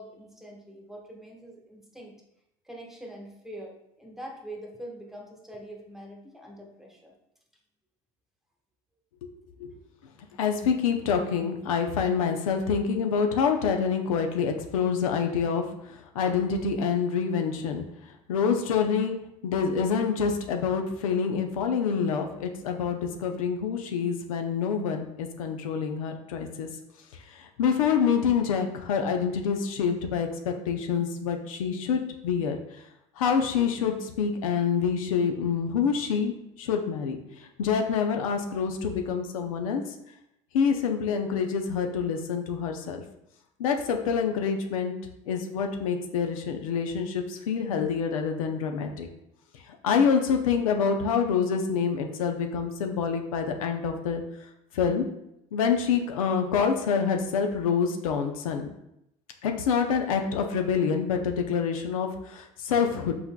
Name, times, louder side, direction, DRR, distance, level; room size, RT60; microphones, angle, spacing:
voice 1, 0.0-2.2 2.6-7.1, right 1 dB, ahead, 0 dB, 1.2 m, -44 dB
voice 2, 10.4-17.8 18.3-19.1 19.4-26.7 27.1-32.6 33.2-39.8 40.5-43.0 43.6-44.9 45.3-49.1 49.7-54.2 54.7-55.0 55.5-58.7 59.4-63.1, left 6 dB, 90° left, 4 dB, 0.6 m, -27 dB
5.7 x 4.2 x 2.2 m, 0.82 s
hypercardioid pair, 80°, 17 cm